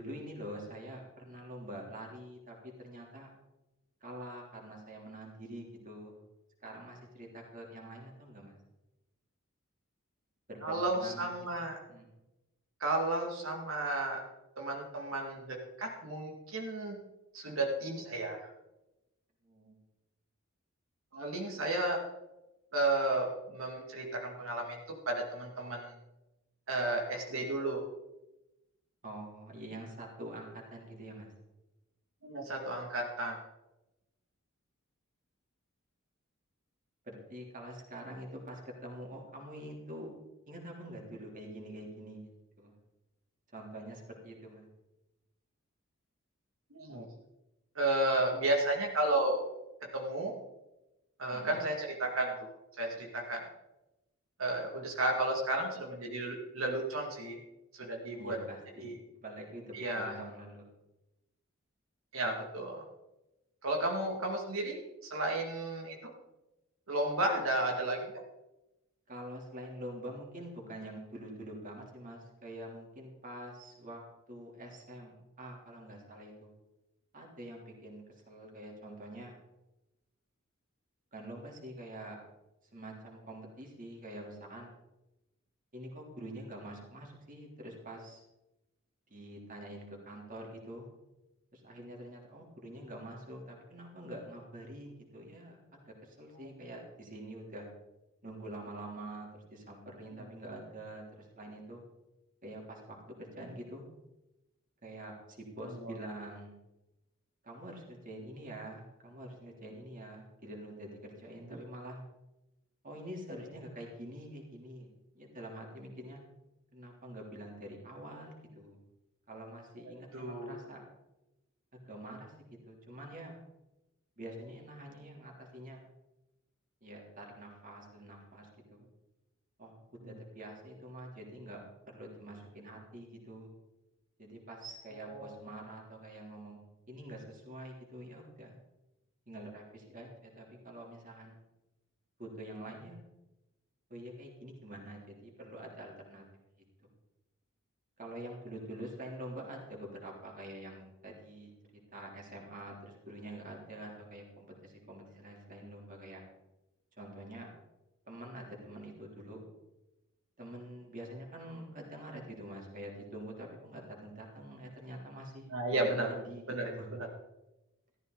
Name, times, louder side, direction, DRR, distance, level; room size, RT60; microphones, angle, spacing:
voice 1, 0.0-3.3 4.0-6.2 6.6-8.6 10.5-12.1 19.4-19.8 29.0-31.3 37.0-40.1 40.5-42.8 43.5-44.7 51.3-51.6 58.2-58.9 59.2-60.6 69.1-74.0 74.3-76.5 77.1-79.3 81.1-82.2 82.7-84.7 85.7-88.2 89.1-90.9 91.5-95.6 95.8-97.7 98.2-101.8 102.4-103.9 104.8-106.5 107.4-112.0 112.8-114.9 115.1-116.2 116.7-118.8 119.3-120.8 121.8-123.4 124.2-125.8 126.8-128.8 129.6-133.5 134.2-136.6 136.9-138.6 139.3-141.4 142.2-143.0 143.9-146.2 146.8-146.9 148.0-151.5 151.9-156.2 157.0-157.5 158.1-159.4 160.4-166.9, right 1 dB, 40° right, 0 dB, 3.3 m, -46 dB
voice 2, 10.6-11.8 12.8-14.2 14.6-17.0 17.3-18.5 21.1-22.0 22.7-25.9 26.7-27.8 32.2-33.4 46.7-47.1 47.8-49.4 49.8-50.3 51.2-52.5 52.8-53.4 54.4-57.4 57.7-58.4 58.8-59.0 59.7-60.2 62.1-62.8 63.6-66.1 66.9-68.0 100.1-100.2 105.8-105.9 111.5-111.6 120.1-120.6 130.0-130.1 135.1-135.3 165.5-166.1 166.5-167.1, right 2 dB, 85° right, 0 dB, 2.2 m, -33 dB
15.0 x 13.5 x 4.0 m, 0.96 s
head